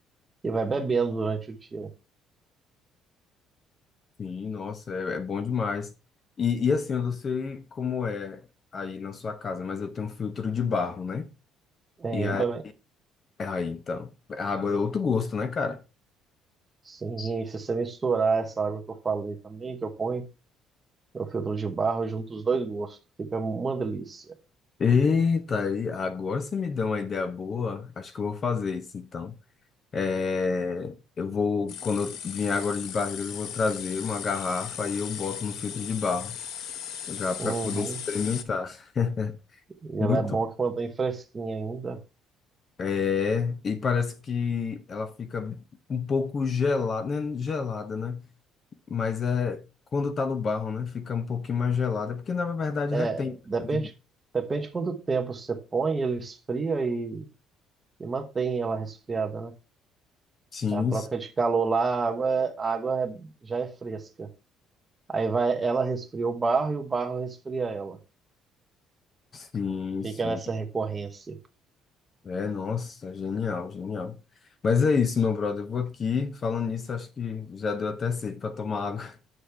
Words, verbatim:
E vai bebendo durante o dia. Sim, nossa, é, é bom demais. E, e assim, eu não sei como é aí na sua casa, mas eu tenho um filtro de barro, né? E Tenho aí, também. aí então, a água é outro gosto, né, cara? Sim, se você misturar essa água que eu falei também, que eu ponho, é o filtro de barro, junto os dois gostos. Fica uma delícia. Eita, aí, agora você me deu uma ideia boa. Acho que eu vou fazer isso, então. É, eu vou, quando eu vier agora de Barreiras, eu vou trazer uma garrafa e eu boto no filtro de barro, já para poder Uhum. experimentar. E ela é Muito. bom que mantém fresquinha ainda. É, e parece que ela fica um pouco gelada, né? Gelada, né? Mas é quando tá no barro, né? Fica um pouquinho mais gelada, porque na verdade já É, tem. depende, depende quanto tempo você põe, ele esfria e, e mantém ela resfriada, né? A Sim, troca de calor lá, a água, é- a água é- já é fresca. Aí vai, ela resfria o barro e o barro resfria ela. sim, Fica nessa sim. recorrência. É, nossa, genial, genial. Mas é isso, meu brother. Eu vou aqui, falando nisso, acho que já deu até sede para tomar água.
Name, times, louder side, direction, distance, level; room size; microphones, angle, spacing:
voice 1, 0.4-1.9 12.0-12.6 16.9-20.2 21.1-24.3 37.4-38.0 39.8-42.0 52.9-53.9 54.3-57.3 58.0-59.5 60.7-64.3 65.1-68.0 70.0-71.4, right 4 dB, 20° right, 1.0 m, -29 dB
voice 2, 4.2-5.9 6.4-8.4 8.7-11.3 12.1-12.4 13.4-15.8 17.2-17.3 24.8-29.3 29.9-36.4 37.1-39.4 40.0-40.4 42.8-45.6 45.9-48.3 48.9-49.6 49.9-53.3 53.7-53.9 60.5-61.1 69.3-70.4 72.2-74.2 74.6-79.2, left 5 dB, 30° left, 0.6 m, -28 dB
sound 1, 31.7-38.4, left 8 dB, 70° left, 0.9 m, -38 dB
8.2 x 6.5 x 3.4 m
cardioid pair, 170°, 0 cm